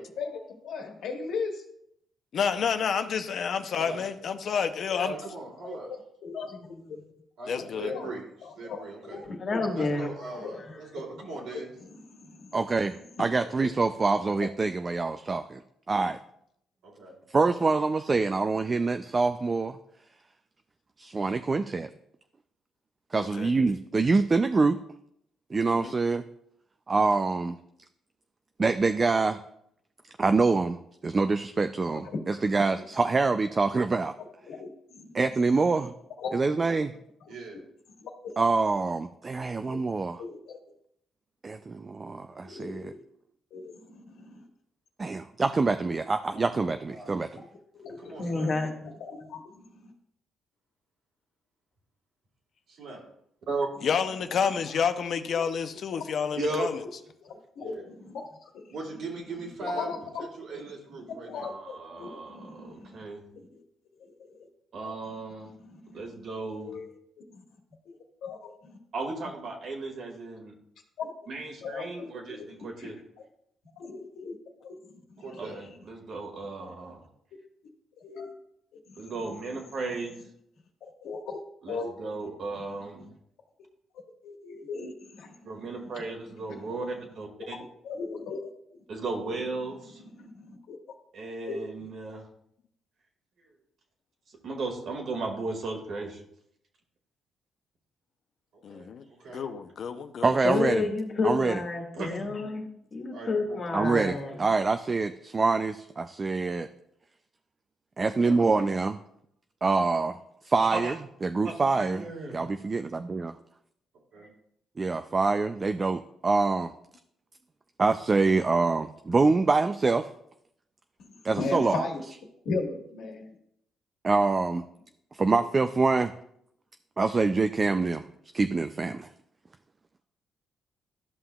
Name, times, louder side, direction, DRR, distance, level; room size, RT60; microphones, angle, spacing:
voice 1, 0.0-1.6 4.9-5.0 5.6-5.8 6.2-7.0 7.4-8.1 8.4-9.9 10.2-10.6 10.9-11.0 11.5-11.6 11.9-12.6 12.9-13.2 13.6-13.7 14.4-14.5 31.9-32.0 34.5-35.1 36.2-36.6 37.2-37.3 38.0-38.1 39.7-39.8 40.2-40.6 42.4-43.0 43.5-44.4 47.4-47.5 47.7-49.9 57.2-58.5 59.6-60.2 61.2-63.0 63.3-63.6 64.0-64.4 64.8-65.1 65.6-66.0 66.6-66.9 67.3-67.4 68.2-68.8 71.0-71.1 71.6-72.9 73.8-74.3 74.6-75.5 78.0-78.3 78.9-79.1 81.0-81.4 81.7-81.9 84.2-85.6 85.9-86.6 87.4-87.5 87.8-88.4 90.0-90.8 91.4-91.9 121.0-122.0 122.4-123.3 125.3-125.4, left 4 dB, 75° left, 2 dB, 1.5 m, -38 dB
voice 2, 2.3-5.1 7.5-7.9 23.2-23.5 25.7-25.9 53.8-56.7 98.6-99.0 99.3-100.4, left 6 dB, 60° left, 9 dB, 0.6 m, -29 dB
voice 3, 5.0-5.9 7.4-8.2 8.6-9.2 9.7-11.7 16.8-17.2 36.6-36.8 37.3-37.6 46.9-47.2 48.0-48.5 52.7-53.0 57.6-57.8 58.7-59.9 60.2-61.5 75.2-75.5 98.5-99.5 103.1-103.6 103.9-104.1 108.2-108.6 114.1-114.3, right 2 dB, 75° right, -2 dB, 2.7 m, -40 dB
voice 4, 9.2-10.1 48.2-48.7 100.4-104.4, left 3 dB, 45° left, 2 dB, 1.6 m, -29 dB
voice 5, 12.5-15.6 15.9-16.2 17.3-19.8 21.0-21.9 23.1-24.8 25.5-26.2 26.9-27.6 28.6-29.4 30.2-34.1 35.1-35.9 36.3-36.9 38.4-40.2 41.4-42.9 45.0-47.4 100.2-100.8 101.2-101.6 103.7-104.1 104.4-106.7 108.0-109.0 109.6-110.2 110.4-111.0 111.2-113.4 114.8-116.7 117.8-120.1 121.2-121.9 124.0-124.6 125.1-126.1 127.0-128.0 128.3-129.1, right 3 dB, 30° right, 9 dB, 0.3 m, -25 dB
voice 6, 56.4-56.7 61.4-63.2 64.7-65.5 65.9-66.8 68.9-70.5 71.3-73.0 75.4-77.0 79.0-80.2 81.6-83.1 85.4-87.6 88.9-90.0 91.1-92.3 94.3-96.2 101.9-102.3 110.7-110.9 111.4-112.4, right 3 dB, 60° right, 2 dB, 1.8 m, -35 dB
13.0 x 5.5 x 2.3 m, 0.72 s
cardioid pair, 90°, 0 cm